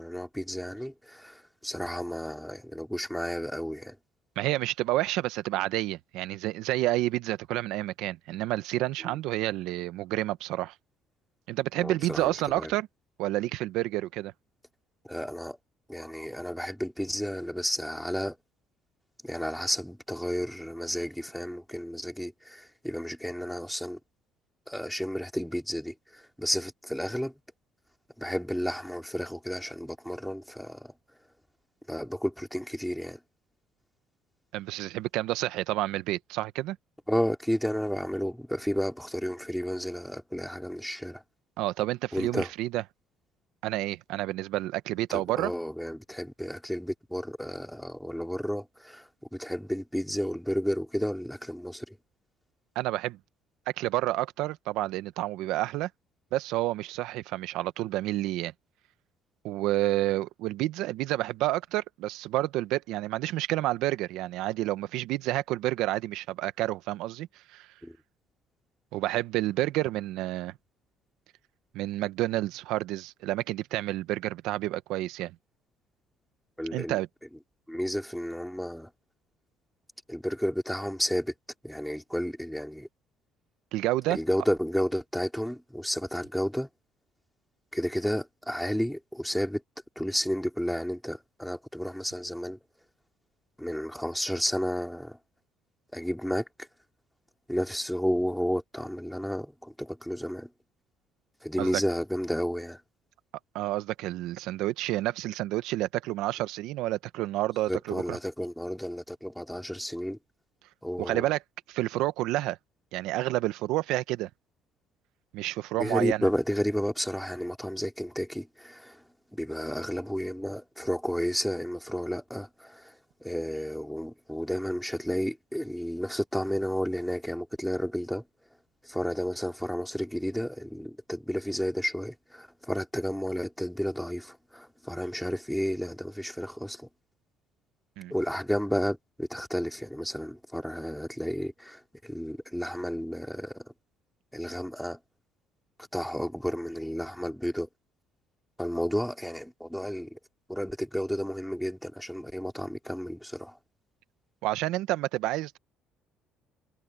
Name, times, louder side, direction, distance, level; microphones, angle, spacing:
voice 1, 0.0-4.0 9.0-9.1 11.8-12.7 15.0-15.6 15.9-18.4 19.2-24.0 24.7-27.3 28.2-30.9 31.9-33.2 37.1-41.2 42.1-42.5 45.1-52.0 67.8-68.0 76.6-77.0 77.7-78.9 80.1-81.3 81.6-82.9 84.1-86.7 87.7-89.6 90.0-92.6 93.6-95.2 95.9-96.5 97.5-100.5 101.4-102.8 107.7-110.2 110.8-111.2 115.8-119.0 119.3-128.2 128.8-136.9 138.1-143.7 144.3-145.0 145.8-147.7 148.6-150.2 150.5-153.6, equal, ahead, 4.3 m, -32 dB
voice 2, 4.4-10.7 11.5-12.9 13.2-14.3 34.5-36.8 41.6-42.8 43.6-45.5 52.7-53.2 53.8-55.9 56.3-58.5 59.4-67.7 68.9-70.5 71.7-75.3 76.7-77.1 83.7-84.2 101.6-101.8 103.5-108.2 111.0-111.4 111.7-112.6 112.9-114.3 115.3-116.3 138.0-138.1 154.4-155.6, right 16 dB, 80° right, 1.1 m, -29 dB
supercardioid pair, 90°, 0 cm